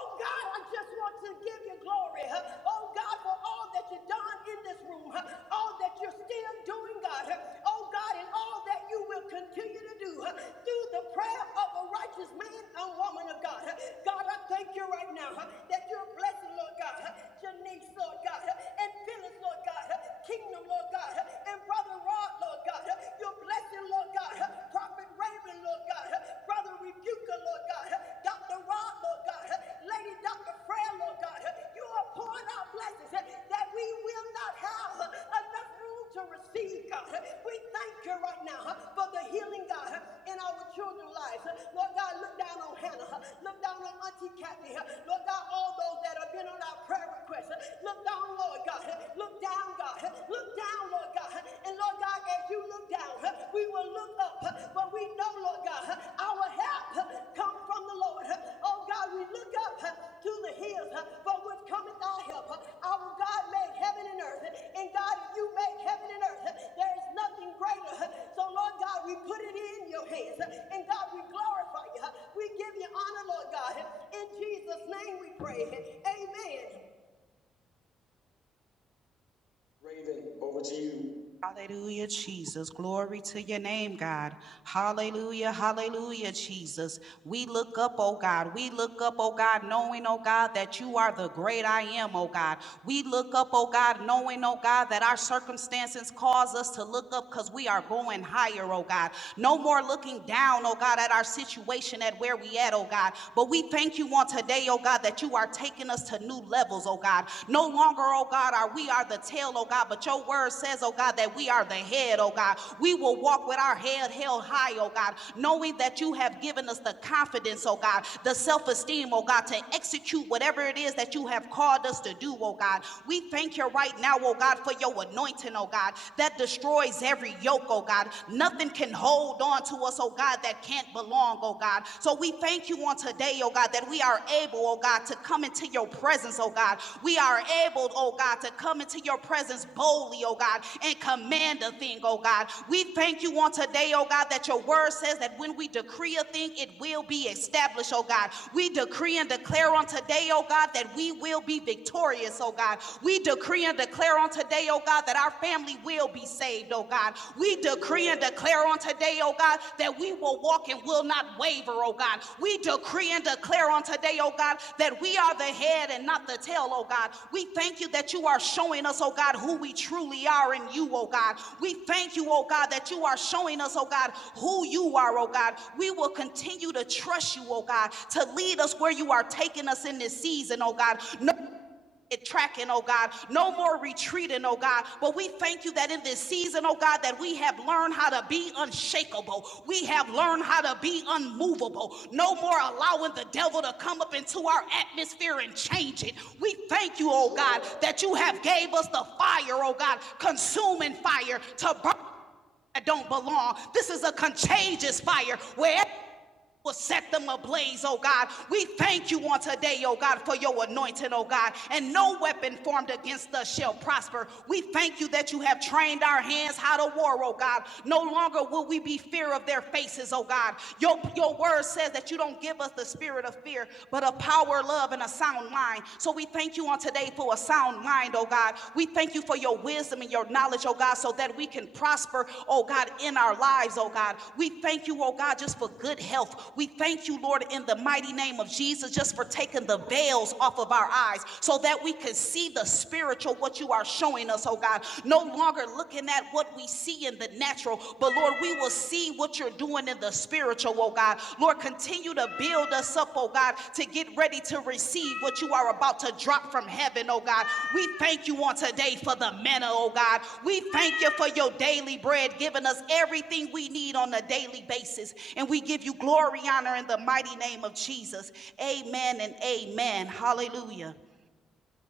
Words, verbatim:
Oh God, I just want to give you glory. Oh God, for all that you've done in this room, all that you're still doing, God. Oh God, and all that you will continue to do through the prayer of a righteous man and woman of God. God, I thank you right now that you're blessing, Lord God, Janice, Lord God, and Phyllis, Lord God, Kingdom, Lord God, and Brother Rod, Lord God. You're blessing, Lord God, Prophet Raven, Lord God, Brother Rebuker, Lord God, Doctor Rod, Lord God, Lady Doctor Freya, Lord God. You are pouring out blessings that we will not have enough room to receive, God. We thank you right now for the healing, God, in our children's lives. Lord God, look down on Hannah. Look down on Auntie Kathy. Lord God, all those that have been on our prayer requests. Look down, Lord God. Look down, God. Look down, Lord God. And Lord God, as you look down, we will look up. But we know, Lord God, our help comes from the Lord. Oh God, we look up to the hills from which cometh our help. Our God made heaven and earth. And God, if you made heaven and earth, there is nothing greater. So Lord God, we put it in your hands. And God, we glorify you. We give you honor, Lord God. In Jesus' name we pray. Amen. Raven, over to you. Hallelujah, Jesus. Glory to your name, God. Hallelujah, hallelujah, Jesus. We look up, oh God. We look up, oh God, knowing, oh God, that you are the great I am, oh God. We look up, oh God, knowing, oh God, that our circumstances cause us to look up because we are going higher, oh God. No more looking down, oh God, at our situation, at where we at, oh God. But we thank you on today, oh God, that you are taking us to new levels, oh God. No longer, oh God, are we are the tail, oh God, but your word says, oh God, that we are the head, oh God. We will walk with our head held high, oh God, knowing that you have given us the confidence, oh God, the self-esteem, oh God, to execute whatever it is that you have called us to do, oh God. We thank you right now, oh God, for your anointing, oh God, that destroys every yoke, oh God. Nothing can hold on to us, oh God, that can't belong, oh God. So we thank you on today, oh God, that we are able, oh God, to come into your presence, oh God. We are able, oh God, to come into your presence boldly, oh God, and command a thing, oh God. We thank you on today, oh God, that your word says that when we decree a thing, it will be established, oh God. We decree and declare on today, oh God, that we will be victorious, oh God. We decree and declare on today, oh God, that our family will be saved, oh God. We decree and declare on today, oh God, that we will walk and will not waver, oh God. We decree and declare on today, oh God, that we are the head and not the tail, oh God. We thank you that you are showing us, oh God, who we truly are in you, oh God. We thank you, oh God, that you are showing us, oh God, who you are, oh God. We will continue to trust you, oh God, to lead us where you are taking us in this season, oh God. No tracking, oh God, no more retreating, oh God, but we thank you that in this season, oh God, that we have learned how to be unshakable. We have learned how to be unmovable. No more allowing the devil to come up into our atmosphere and change it. We thank you, oh God, that you have gave us the fire, oh God, consuming fire to burn that don't belong. This is a contagious fire where will set them ablaze, oh God. We thank you on today, oh God, for your anointing, oh God, and no weapon formed against us shall prosper. We thank you that you have trained our hands how to war, oh God. No longer will we be fear of their faces, oh God. Your, your word says that you don't give us the spirit of fear, but a power, love, and a sound mind. So we thank you on today for a sound mind, oh God. We thank you for your wisdom and your knowledge, oh God, so that we can prosper, oh God, in our lives, oh God. We thank you, oh God, just for good health. We thank you, Lord, in the mighty name of Jesus, just for taking the veils off of our eyes so that we can see the spiritual, what you are showing us, oh God. No longer looking at what we see in the natural, but Lord, we will see what you're doing in the spiritual, oh God. Lord, continue to build us up, oh God, to get ready to receive what you are about to drop from heaven, oh God. We thank you on today for the manna, oh God. We thank you for your daily bread, giving us everything we need on a daily basis. And we give you glory, honor in the mighty name of Jesus. Amen and amen. Hallelujah.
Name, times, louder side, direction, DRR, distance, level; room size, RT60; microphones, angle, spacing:
voice 1, 0.0-7.4 7.6-20.0 20.2-30.4 30.7-40.0 40.2-59.9 60.2-73.8 74.1-76.8, left 6 dB, 60° left, 7 dB, 4.6 m, -37 dB
voice 2, 79.8-81.0 157.4-158.2 197.0-197.7, left 5 dB, 85° left, 6 dB, 6.6 m, -38 dB
voice 3, 81.4-181.3 182.2-201.9 202.7-205.8 206.6-270.9, right 6 dB, 45° right, 13 dB, 1.4 m, -28 dB
Meow, 248.0-248.8 252.2-253.0 255.0-255.8 257.3-258.0 260.6-261.3, left 5 dB, 45° left, 2.7 m, -34 dB
30.0 x 28.5 x 7.1 m, 1.3 s
cardioid pair, 90°, 0 cm